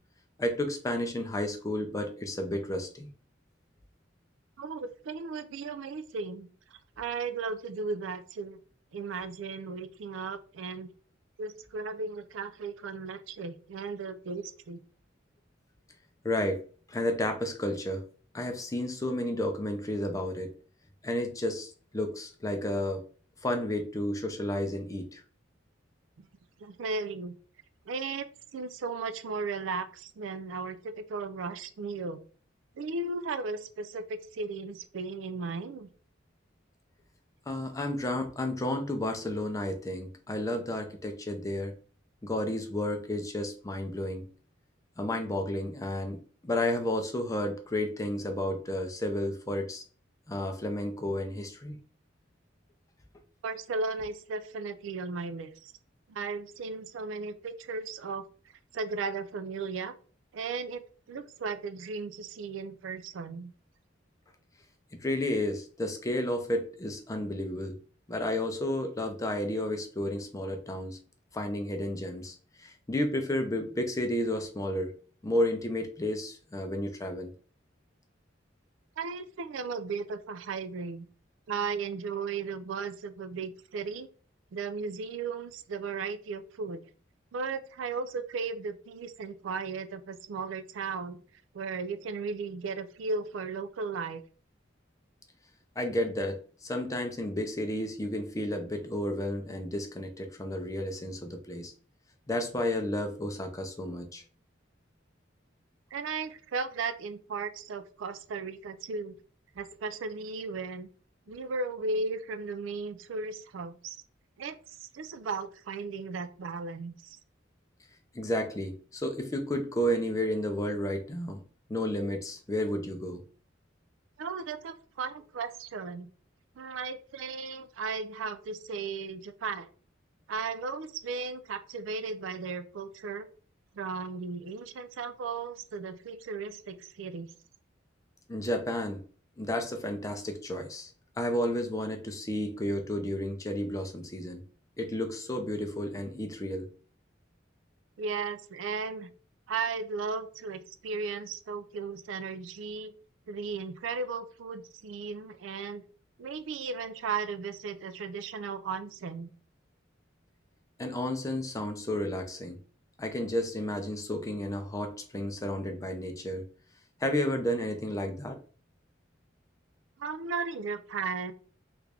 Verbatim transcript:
I took Spanish in high school, but it's a bit rusty. Oh, Spain would be amazing. I'd love to do that too. Imagine waking up and just grabbing a cafe con leche and a pastry. Right, and the tapas culture. I have seen so many documentaries about it, and it just looks like a fun way to socialize and eat. Really. It seems so much more relaxed than our typical rushed meal. Do you have a specific city in Spain in mind? Uh, I'm drawn. I'm drawn to Barcelona. I think I love the architecture there. Gaudí's work is just mind blowing, uh, mind boggling. And but I have also heard great things about uh, Seville for its uh, flamenco and history. Barcelona is definitely on my list. I've seen so many pictures of Sagrada Familia, and it looks like a dream to see in person. It really is. The scale of it is unbelievable. But I also love the idea of exploring smaller towns, finding hidden gems. Do you prefer big, big cities or smaller, more intimate place uh, when you travel? I think I'm a bit of a hybrid. I enjoy the buzz of a big city, the museums, the variety of food. But I also crave the peace and quiet of a smaller town where you can really get a feel for local life. I get that. Sometimes in big cities, you can feel a bit overwhelmed and disconnected from the real essence of the place. That's why I love Osaka so much. And I felt that in parts of Costa Rica too, especially when we were away from the main tourist hubs. It's just about finding that balance. Exactly. So, if you could go anywhere in the world right now, no limits, where would you go? Oh, that's a fun question. Hmm, I think I'd have to say Japan. I've always been captivated by their culture, from the ancient temples to the futuristic cities. Japan. That's a fantastic choice. I have always wanted to see Kyoto during cherry blossom season. It looks so beautiful and ethereal. Yes, and I'd love to experience Tokyo's energy, the incredible food scene, and maybe even try to visit a traditional onsen. An onsen sounds so relaxing. I can just imagine soaking in a hot spring surrounded by nature. Have you ever done anything like that? I'm not in Japan,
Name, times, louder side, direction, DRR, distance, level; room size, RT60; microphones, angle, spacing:
voice 1, 0.4-3.1 16.2-16.6 16.9-18.0 18.3-20.5 21.0-23.0 23.4-25.2 37.5-41.7 42.2-44.3 45.0-49.8 50.3-51.8 65.0-67.8 68.1-71.0 71.3-74.9 75.2-77.3 95.8-101.7 102.3-104.2 118.1-121.4 121.7-123.2 138.3-139.0 139.4-144.4 144.8-146.7 160.8-162.6 163.0-166.5 167.0-168.4, left 1 dB, 15° left, 5 dB, 0.5 m, -32 dB
voice 2, 4.6-6.5 7.0-8.6 8.9-10.9 11.4-14.8 26.6-27.3 27.9-32.2 32.8-35.9 53.4-55.7 56.1-58.3 58.7-59.9 60.3-63.5 79.0-81.1 81.5-84.1 84.5-86.9 87.3-91.2 91.5-94.2 105.9-109.1 109.5-110.9 111.3-114.0 114.4-117.2 124.2-126.1 126.6-129.7 130.3-133.3 133.7-137.3 148.0-149.1 149.5-152.9 153.3-155.8 156.2-159.3 170.0-171.3, right 4 dB, 85° right, 10 dB, 0.4 m, -36 dB
3.2 x 2.5 x 3.3 m, 0.41 s
head